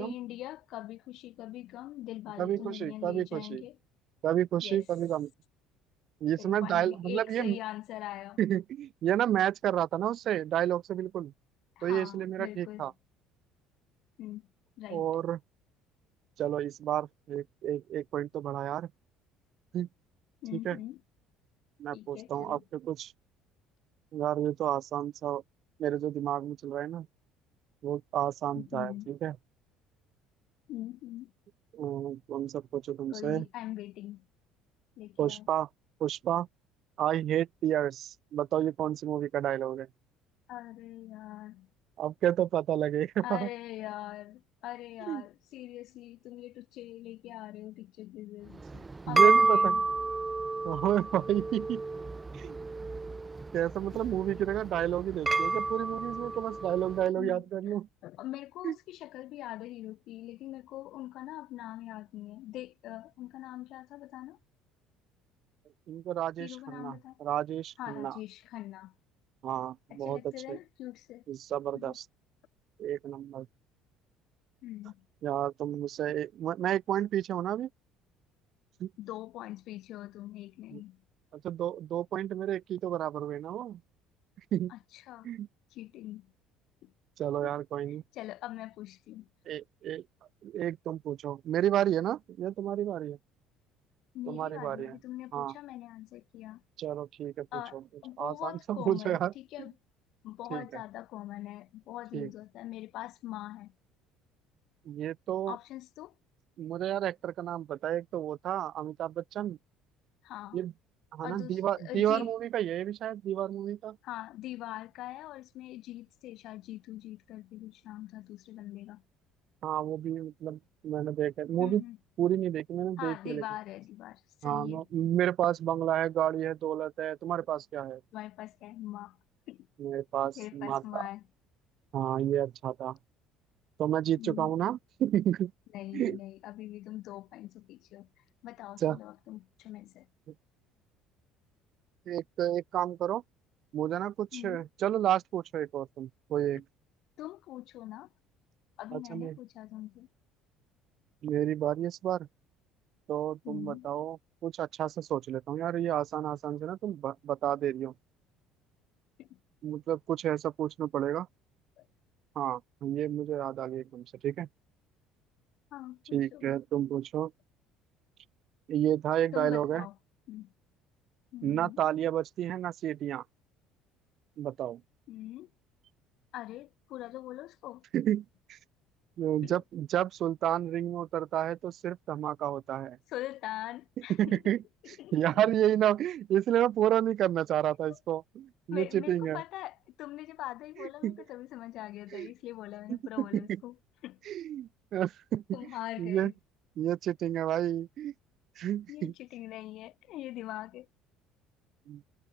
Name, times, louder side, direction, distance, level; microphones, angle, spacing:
voice 1, 0.0-3.8 4.6-4.8 6.4-8.4 11.8-12.9 14.2-14.5 14.8-15.1 20.4-21.0 21.9-22.6 28.5-29.1 30.7-31.3 33.1-34.2 35.0-35.5 40.5-41.7 43.2-49.9 53.9-54.0 57.1-57.8 58.0-64.4 66.4-67.2 67.8-68.9 69.9-71.2 71.7-72.0 74.6-75.0 79.0-81.0 84.7-85.3 85.7-86.3 86.8-86.9 87.4-87.5 88.1-89.3 94.1-96.6 97.5-99.7 100.2-103.7 105.5-106.1 110.2-110.6 111.2-112.3 114.0-119.0 121.6-122.0 123.0-124.8 128.1-129.2 129.5-129.7 130.4-131.2 134.2-134.5 135.7-138.1 138.4-140.1 144.3-144.6 147.2-148.1 148.8-150.1 153.4-153.9 159.2-159.4 161.8-161.9 165.7-166.5 169.3-169.9 170.3-170.5 171.3-171.8 175.1-175.5 176.3-177.8 179.4-179.6 183.1-184.3 184.8-185.5 188.7-193.7 194.0-194.2 195.5-196.3 198.9-200.9, left 15 dB, 60° left, 6.6 m, -42 dB
voice 2, 2.4-3.6 4.2-5.3 6.2-7.6 8.4-11.3 11.8-12.9 14.9-15.4 16.4-18.9 19.7-19.9 20.5-20.8 21.8-23.1 24.1-25.4 25.8-27.1 27.8-29.4 31.7-33.5 35.2-35.7 36.0-36.5 37.0-39.9 42.0-43.5 45.1-45.2 49.1-49.8 50.6-51.8 52.3-52.6 53.5-57.9 58.6-58.7 65.9-68.2 69.4-70.6 71.3-72.0 72.8-73.5 75.2-77.7 78.8-78.9 80.7-80.8 81.3-83.8 84.5-84.7 85.2-85.5 87.2-88.0 89.5-90.0 90.4-93.2 94.3-95.0 95.3-95.5 96.8-97.5 97.7-97.8 98.2-99.3 100.5-100.6 102.1-102.3 104.9-105.6 106.6-109.6 110.5-110.7 111.1-114.0 119.6-121.8 122.2-123.4 124.4-128.0 129.8-131.0 131.9-133.0 133.8-135.5 135.9-136.2 138.8-139.0 142.1-143.2 143.7-146.6 148.9-149.4 151.2-152.3 153.1-154.2 154.4-157.9 159.6-161.3 162.4-164.5 166.1-167.3 168.7-169.9 171.4-173.2 174.4-174.8 177.9-178.6 179.2-183.0 184.2-184.6 184.9-189.4 190.8-191.2 192.1-192.3 192.9-193.6 194.3-195.4 196.0-196.3 196.8-198.1 198.6-199.1 201.9-202.0, right 11 dB, 50° right, 2.6 m, -31 dB
sound 1, 48.5-57.0, right 3 dB, 15° right, 0.6 m, -30 dB
cardioid pair, 135°, 0 cm